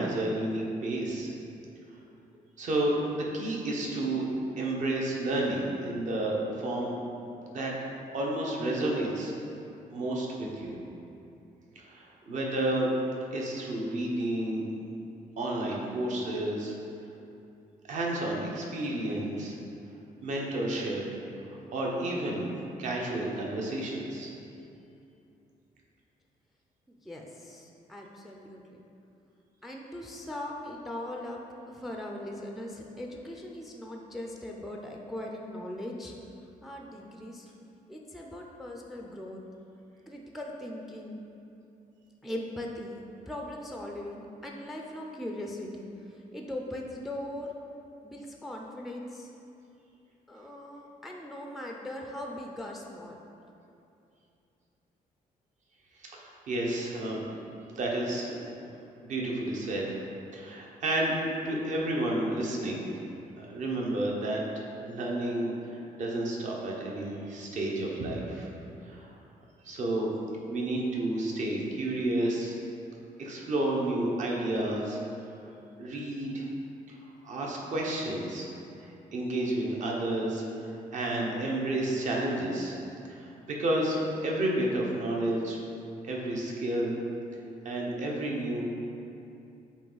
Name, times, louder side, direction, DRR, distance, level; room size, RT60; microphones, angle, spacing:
voice 1, 0.0-1.3 2.6-4.3 4.6-7.0 7.5-7.7 8.1-9.3 9.9-10.8 11.7-12.9 13.3-14.6 15.4-16.7 17.9-19.5 20.2-21.0 21.5-22.5 22.8-24.3 56.0-57.2 57.7-58.5 59.0-60.0 60.3-61.2 61.4-62.9 63.4-68.5 68.8-69.1 69.6-70.1 70.5-72.6 73.2-75.0 75.8-76.5 76.9-77.0 77.2-78.6 79.1-82.8 83.1-85.6 86.0-87.0 87.6-88.6, right 1 dB, 55° right, -2 dB, 1.0 m, -31 dB
voice 2, 27.0-28.8 29.6-31.4 31.7-36.1 36.6-37.5 37.9-39.4 40.1-41.2 42.2-45.9 46.3-47.5 48.0-49.3 50.3-53.2, left 1 dB, ahead, 0 dB, 0.4 m, -39 dB
8.3 x 3.1 x 3.9 m, 2.7 s
wide cardioid pair, 160°, 15 cm